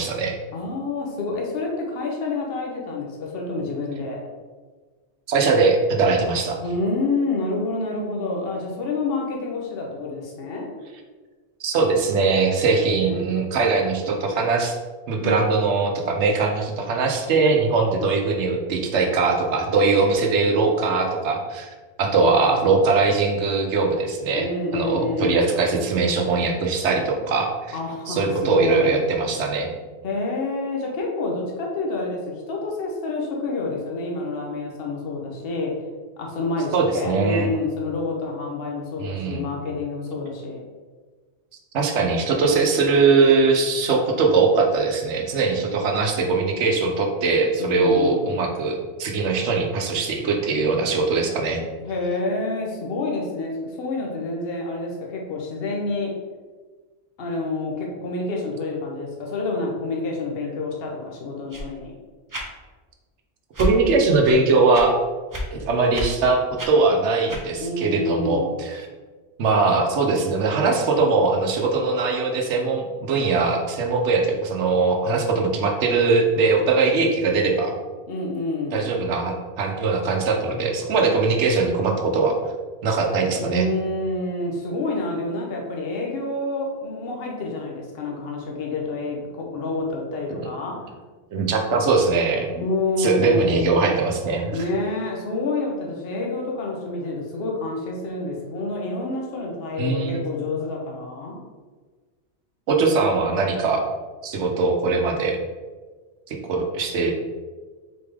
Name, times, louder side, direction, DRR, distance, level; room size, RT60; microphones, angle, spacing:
voice 1, 0.0-0.4 5.3-6.6 11.6-14.8 15.1-21.7 22.0-24.5 24.7-27.8 28.1-29.7 36.7-37.5 39.0-39.4 41.7-51.6 63.6-65.0 65.5-68.9 69.4-77.7 78.7-82.4 82.8-83.7 90.3-90.5 91.3-92.5 93.0-94.6 99.8-100.2 102.7-103.9 104.2-105.4 106.3-107.1, right 4 dB, 90° right, 2 dB, 1.0 m, -21 dB
voice 2, 0.5-4.2 6.6-10.7 12.8-13.5 15.2-15.5 22.1-22.7 24.4-25.4 27.7-29.0 30.0-35.7 36.2-40.6 47.6-48.4 51.8-56.1 57.2-61.9 67.6-68.6 78.1-78.8 83.4-90.9 92.5-93.7 94.5-101.4, left 2 dB, 60° left, -1 dB, 1.0 m, -28 dB
sound 1, 61.5-61.7 62.3-62.5 63.5-63.7 64.2-64.4 64.7-64.9 65.3-65.5 65.9-66.1 66.6-66.7 67.3-67.4, left 1 dB, 25° right, 0.5 m, -29 dB
4.2 x 3.6 x 3.3 m, 1.4 s
omnidirectional pair, 1.2 m